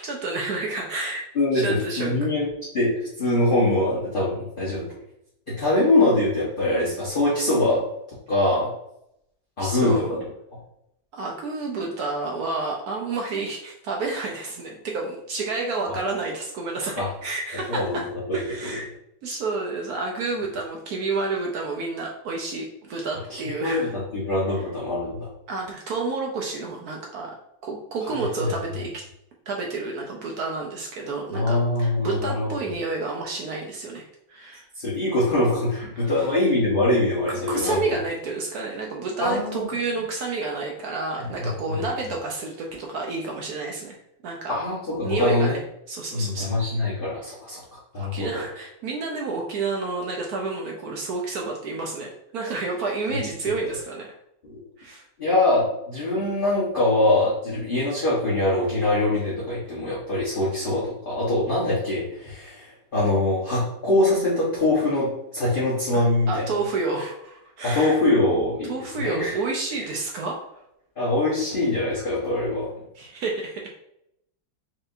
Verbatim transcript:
ちょっとね、なんか、うん、ちょっとショック。人間来て普通の本能なんで多分大丈夫。え、食べ物で言うとやっぱりあれですか、ソーキそばとか、アグー豚そう。とか。アグー豚はあんまり食べないですね。てか、違いがわからないです。ごめんなさい。あ、ご飯の例えてくる。そうです。アグー豚もきび丸豚もみんな美味しい豚っていう。キンマル豚っていうブランド豚もあるんだ。あ、でトウモロコシのなんか、こ穀物をはいはい食べていき、はい。食べてるなんか豚なんですけど、なんかああ、豚っぽいなるほど。匂いがあんましないんですよね。それいいことなのか。豚のいい意味でも悪い意味でもありくそういう臭みがないっていうんですかね。なんか豚特有の臭みがないから、なんかこう鍋とかするときとかいいかもしれないですね。なんかああ、そうか、匂いがね。豚のね、そうそうそうそう。邪魔しないから、そうかそうか。なる沖縄、ほど。みんなでも沖縄のなんか食べ物でこれソーキそばって言いますね。なんかやっぱイメージ強いですかね。いやー、自分なんかは、自分家の近くにある沖縄料理店とか行っても、やっぱりソーキそばとか、あと、なんだっけ、あの、発酵させた豆腐の酒のつまみみたあ、いな。豆腐よ。あ、豆腐よ、いい豆腐ですね。よ、美味しいですか？あ、美味しいんじゃないですか、やっぱあれは。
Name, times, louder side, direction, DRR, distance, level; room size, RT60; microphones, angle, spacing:
voice 1, 0.0-1.2 1.5-2.1 9.6-10.2 11.1-18.1 18.3-18.9 19.2-24.0 25.5-27.4 27.6-29.0 29.5-34.7 36.0-36.3 37.3-44.0 44.2-44.6 45.0-45.6 45.9-46.5 48.0-54.1 54.8-55.0 65.9-68.0 68.7-70.5 72.9-73.7, right 3 dB, 70° right, 0 dB, 0.9 m, -30 dB
voice 2, 1.3-2.5 2.7-2.9 3.2-4.8 5.5-7.8 8.3-8.7 9.6-10.2 16.9-17.1 17.7-18.0 18.3-18.7 23.3-25.3 28.4-28.5 31.3-32.5 34.7-37.9 39.2-39.6 41.2-41.8 44.5-45.5 46.1-47.6 47.9-48.4 53.1-53.2 54.4-54.6 55.2-66.4 67.6-69.4 71.0-72.7, left 2 dB, 35° left, -8 dB, 1.0 m, -23 dB
4.4 x 3.4 x 2.5 m, 0.79 s
omnidirectional pair, 2.1 m